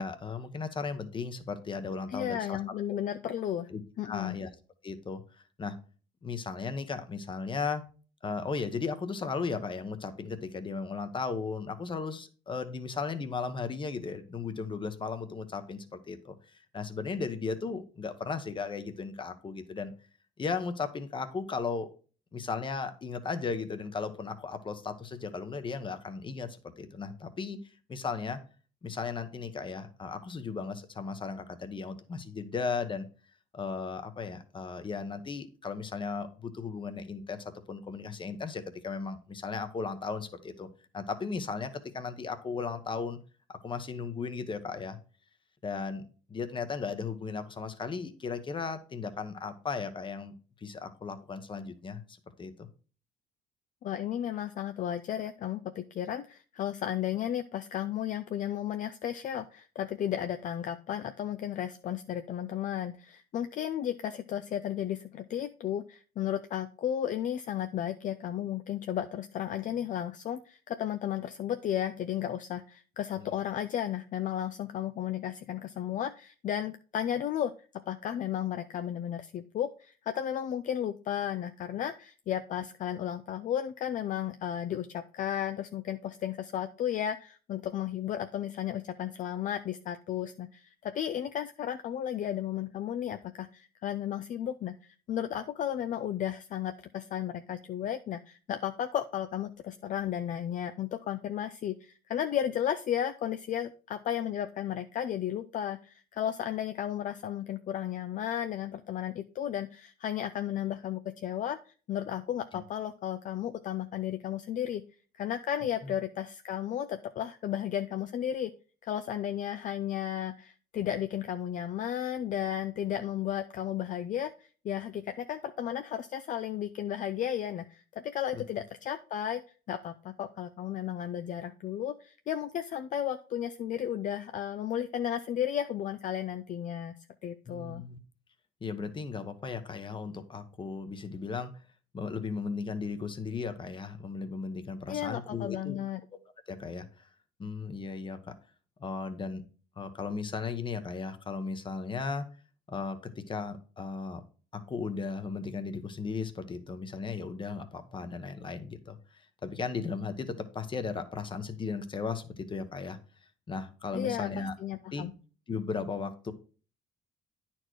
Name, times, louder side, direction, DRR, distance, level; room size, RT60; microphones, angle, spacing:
voice 1, 0.0-2.6 3.7-4.5 4.8-5.2 5.6-5.8 6.2-7.8 8.2-19.9 20.4-21.9 22.3-28.4 28.8-33.1 33.5-40.7 40.9-43.2 43.5-45.0 45.6-46.0 46.3-52.0 52.4-52.7 73.2-73.3 112.5-112.6 115.8-115.9 128.3-128.4 137.5-138.0 138.6-141.5 141.9-145.8 146.5-147.1 147.4-148.4 148.8-149.4 149.8-152.3 152.7-154.2 154.5-163.0 163.5-164.5 164.9-165.1 165.5-166.3, left 5 dB, 30° left, 10 dB, 1.1 m, -36 dB
voice 2, 2.1-3.7 4.0-4.4 53.8-77.5 77.9-111.6 111.9-114.8 115.1-118.5 118.8-129.4 129.7-136.9 137.2-137.8 144.9-146.0 163.9-165.1, left 10 dB, 50° left, 9 dB, 0.5 m, -34 dB
9.7 x 4.4 x 4.6 m, 0.38 s
cardioid pair, 110°, 17 cm